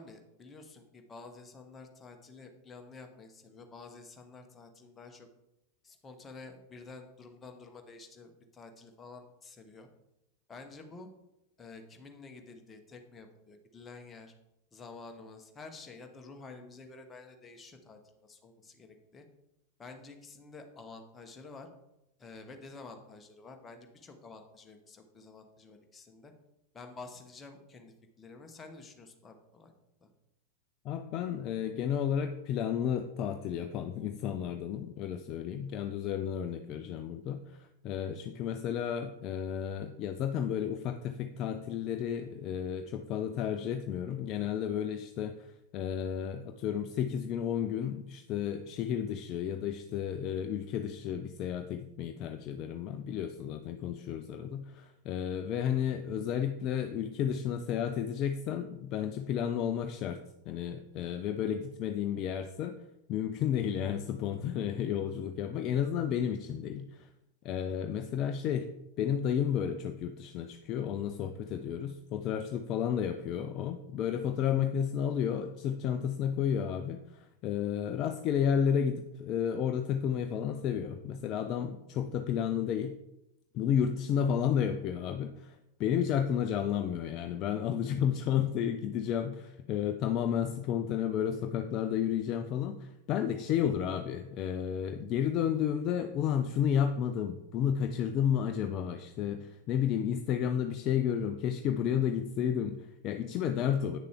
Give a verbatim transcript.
Abi biliyorsun ki bazı insanlar tatili planlı yapmayı seviyor. Bazı insanlar tatilin daha çok spontane birden durumdan duruma değişti bir tatili falan seviyor. Bence bu e, kiminle gidildiği, tek mi yapılıyor, gidilen yer, zamanımız, her şey ya da ruh halimize göre bence değişiyor tatil nasıl olması gerektiği. Bence ikisinde avantajları var e, ve dezavantajları var. Bence birçok avantajı ve birçok dezavantajı var ikisinde. Ben bahsedeceğim kendi fikirlerimi. Sen ne düşünüyorsun abi bu konu hakkında? Abi ben e, genel olarak planlı tatil yapan insanlardanım, öyle söyleyeyim. Kendi üzerimden örnek vereceğim burada. E, çünkü mesela e, ya zaten böyle ufak tefek tatilleri e, çok fazla tercih etmiyorum. Genelde böyle işte e, atıyorum sekiz gün on gün işte şehir dışı ya da işte e, ülke dışı bir seyahate gitmeyi tercih ederim ben. Biliyorsun zaten konuşuyoruz arada. Ee, ve hani özellikle ülke dışına seyahat edeceksen bence planlı olmak şart. Hani e, ve böyle gitmediğim bir yerse mümkün değil yani spontane yolculuk yapmak. En azından benim için değil. Ee, mesela şey benim dayım böyle çok yurt dışına çıkıyor. Onunla sohbet ediyoruz. Fotoğrafçılık falan da yapıyor o. Böyle fotoğraf makinesini alıyor, sırt çantasına koyuyor abi. Ee, rastgele yerlere gidip e, orada takılmayı falan seviyor. Mesela adam çok da planlı değil. Bunu yurt dışında falan da yapıyor abi. Benim hiç aklımda canlanmıyor yani. Ben alacağım çantayı gideceğim. e, tamamen spontane böyle sokaklarda yürüyeceğim falan. Ben de şey olur abi. e, geri döndüğümde ulan şunu yapmadım. Bunu kaçırdım mı acaba? İşte ne bileyim Instagram'da bir şey görürüm. Keşke buraya da gitseydim. Ya içime dert olur.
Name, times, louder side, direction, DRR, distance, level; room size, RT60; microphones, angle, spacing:
voice 1, 0.0-5.3 5.8-9.9 10.5-11.1 11.6-14.3 14.7-19.2 19.8-21.7 22.2-26.3 26.7-29.7 30.0-30.1, left 3 dB, 15° left, 4 dB, 1.2 m, -50 dB
voice 2, 30.8-45.5 45.7-60.2 60.5-62.8 63.1-67.1 67.4-68.7 69.0-82.9 83.5-104.0, left 9 dB, 35° left, 7 dB, 0.5 m, -32 dB
9.3 x 6.6 x 3.5 m, 0.88 s
figure-of-eight pair, 90°, 0 cm